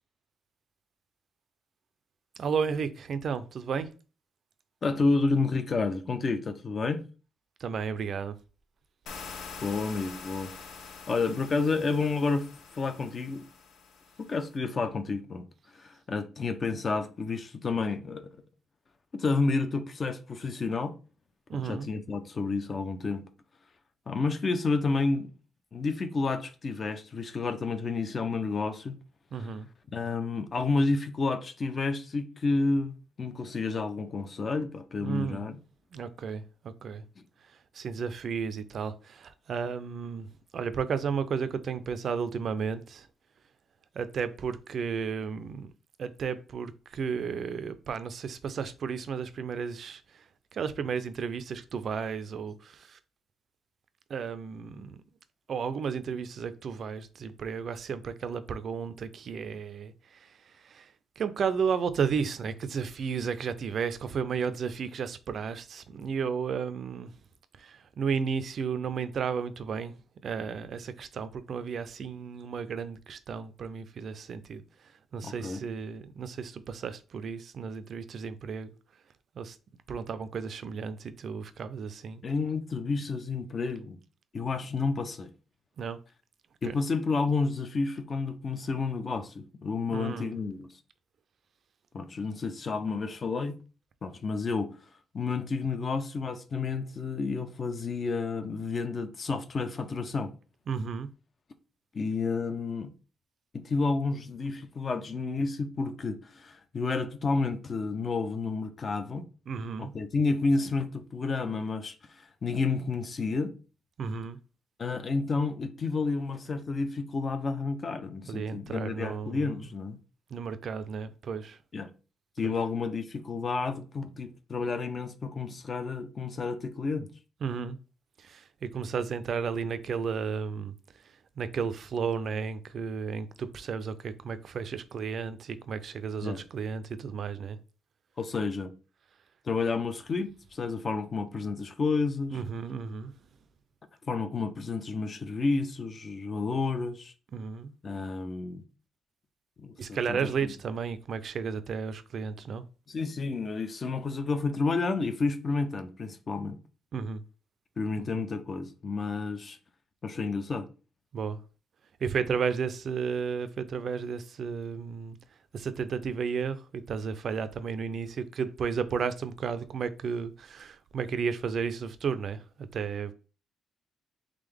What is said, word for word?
Alô Henrique, então, tudo bem? Está tudo, grande Ricardo. Contigo, está tudo bem? Também, obrigado. Boa, amigo, boa. Olha, por acaso é bom agora falar contigo. Por acaso queria falar contigo, pronto. Ah, tinha pensado que, visto também, uh, a remedir o teu processo profissional. Pronto, já Uhum. tinha falado sobre isso há algum tempo. Ah, mas queria saber também dificuldades que tiveste, visto que agora também te vai iniciar o meu negócio. Uhum. Ahm, algumas dificuldades que tiveste e que me consigas dar algum conselho, pá, para eu Hum, melhorar. ok, ok. Sim, desafios e tal. Ahm, olha, por acaso é uma coisa que eu tenho pensado ultimamente, até porque, até porque, pá, não sei se passaste por isso, mas as primeiras, aquelas primeiras entrevistas que tu vais, ou, ahm, ou algumas entrevistas a que tu vais de emprego, há sempre aquela pergunta que é Que é um bocado à volta disso, né? Que desafios é que já tiveste? Qual foi o maior desafio que já superaste? E eu, hum, no início, não me entrava muito bem eh, essa questão, porque não havia assim uma grande questão que para mim fizesse sentido. Não sei Ok. se, não sei se tu passaste por isso nas entrevistas de emprego, ou se te perguntavam coisas semelhantes e tu ficavas assim. Em entrevistas de emprego, eu acho que não passei. Não? Eu Ok. passei por alguns desafios foi quando comecei o meu negócio, o meu Hum, antigo negócio. Pronto, eu não sei se já alguma vez falei, pronto, mas eu, o meu antigo negócio, basicamente, eu fazia venda de software de faturação. uhum, E, hum, e tive algumas dificuldades no início porque eu era totalmente novo no mercado. uhum, Ok, tinha conhecimento do programa, mas ninguém me conhecia. uhum. Ah, então eu tive ali uma certa dificuldade de arrancar, no Podia sentido de entrar angariar no, clientes, não é? no mercado, né? Pois, Yeah. Tive pois. alguma dificuldade porque tive de trabalhar imenso para começar a, começar a ter clientes. Uhum. E começares a entrar ali naquele, hum, naquele flow, né, em que, em que tu percebes, ok, como é que fechas clientes e como é que chegas aos Yeah. outros clientes e tudo mais, né? Ou seja, trabalhar o meu script, percebes a forma como apresento as coisas, Uhum, uhum, a forma como apresento os meus serviços, os valores, uhum. ahm, E se calhar as leads também, e como é que chegas até aos clientes, não? sim, sim, isso é uma coisa que eu fui trabalhando e fui experimentando, principalmente. Uhum. Experimentei muita coisa, mas, mas foi engraçado. Boa. E foi através desse, foi através desse, hum, dessa tentativa e erro, e estás a falhar também no início, que depois apuraste um bocado como é que, como é que irias fazer isso no futuro, né? Até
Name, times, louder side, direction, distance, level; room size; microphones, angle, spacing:
voice 1, 2.4-3.9 7.6-8.3 21.5-21.9 29.3-29.7 35.0-35.4 35.9-37.0 37.7-43.1 43.9-45.7 46.0-50.2 50.5-53.0 54.1-55.0 55.5-67.1 67.6-69.9 70.2-74.6 75.1-78.7 79.4-79.6 79.9-82.2 85.8-86.0 86.6-86.8 89.9-90.3 100.7-101.1 109.5-109.9 114.0-114.4 118.3-119.7 120.3-121.6 122.4-122.5 127.4-127.8 128.2-130.8 131.4-137.6 142.3-143.1 147.3-147.7 149.8-152.6 156.9-157.2 158.0-158.1 161.1-161.4 162.0-165.2 165.5-173.1, right 6 dB, 50° right, 0.5 m, -33 dB
voice 2, 4.8-7.0 9.6-10.5 11.1-12.5 12.7-13.5 14.2-15.5 15.7-18.3 19.1-21.0 21.5-23.2 24.1-25.3 25.7-29.0 29.9-35.6 37.2-37.3 75.2-75.6 82.2-84.0 84.3-85.3 86.6-90.7 91.9-93.6 94.0-94.8 95.1-100.3 101.9-102.9 103.5-109.3 109.8-113.5 114.8-120.0 121.7-121.9 122.4-127.1 136.2-136.4 138.2-138.7 139.5-142.4 144.0-147.1 147.8-148.6 149.6-150.5 152.9-156.6 157.8-159.6 160.0-160.7, left 4 dB, 35° left, 0.5 m, -30 dB
sound 1, 9.1-14.6, left 5 dB, 85° left, 0.6 m, -45 dB
3.8 x 3.3 x 3.5 m
cardioid pair, 145°, 0 cm